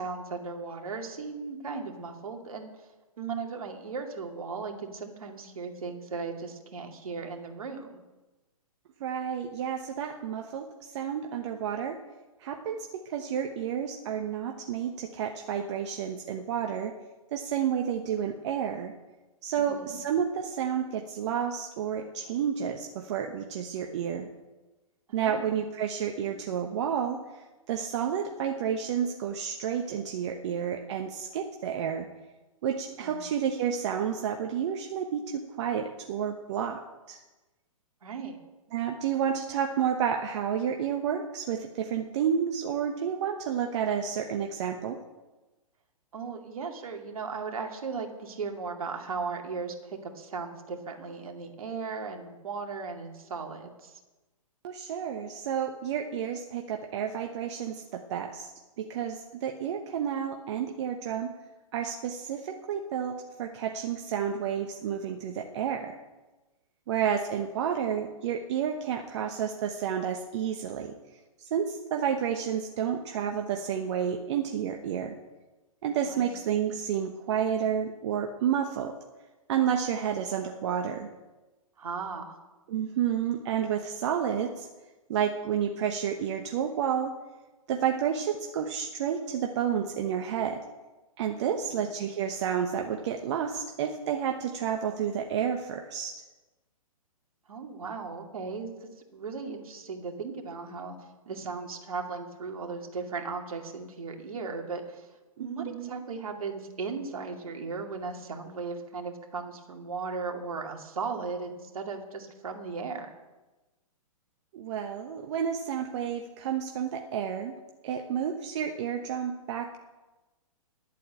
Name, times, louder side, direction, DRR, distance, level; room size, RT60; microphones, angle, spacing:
voice 1, 0.0-2.9 3.2-8.0 19.6-20.0 25.2-25.5 33.0-33.3 38.0-38.4 46.1-54.0 76.0-76.3 76.7-76.8 81.8-82.4 91.7-91.8 97.5-105.1 105.4-113.1, right 4 dB, 70° right, 3 dB, 2.4 m, -37 dB
voice 2, 9.0-12.0 12.4-16.9 17.3-18.9 19.4-24.3 25.1-32.1 32.6-36.8 37.1-37.2 38.7-45.0 54.6-58.5 58.8-61.3 61.7-66.0 66.9-70.9 71.4-75.2 75.8-78.9 79.5-81.1 82.7-84.7 85.1-87.1 87.7-90.6 91.2-96.2 105.4-105.9 114.5-117.5 117.8-119.8, right 8 dB, 50° right, 4 dB, 1.1 m, -30 dB
11.0 x 8.3 x 8.7 m, 1.1 s
hypercardioid pair, 130°, 19 cm